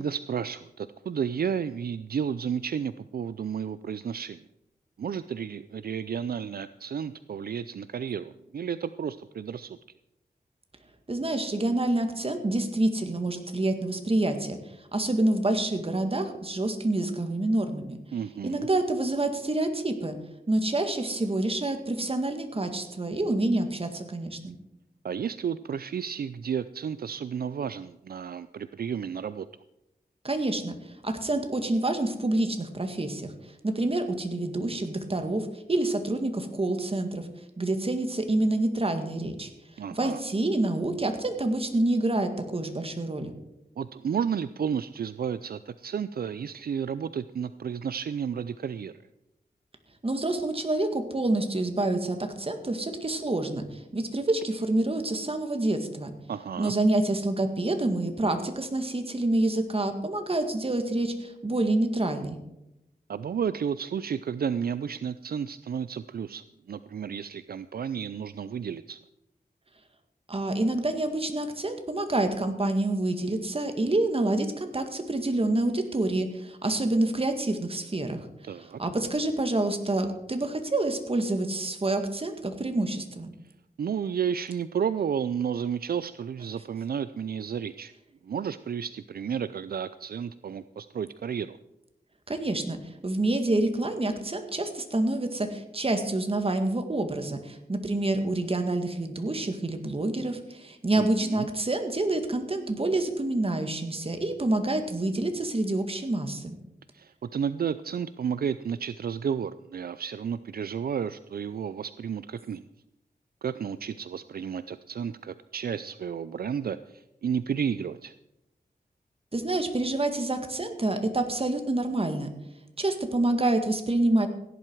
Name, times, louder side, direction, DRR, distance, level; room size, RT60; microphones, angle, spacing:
voice 1, 0.0-4.4 5.0-9.8 18.1-18.7 25.0-29.5 39.8-40.2 43.8-48.9 56.3-56.7 63.1-69.0 78.5-78.8 83.8-87.9 88.2-91.6 100.9-101.5 106.9-112.7 113.4-118.1, right 7 dB, 70° right, 14 dB, 0.4 m, -32 dB
voice 2, 11.1-14.6 14.9-18.0 18.4-20.2 20.5-24.5 30.2-30.8 31.0-33.3 33.6-37.3 37.6-39.5 39.9-43.3 50.0-56.1 56.6-62.4 70.3-78.2 78.6-83.3 92.3-92.8 93.0-106.6 119.3-122.3 122.8-124.3, right 2 dB, 35° right, 6 dB, 1.9 m, -27 dB
16.5 x 11.0 x 4.6 m, 0.89 s
wide cardioid pair, 80°, 16 cm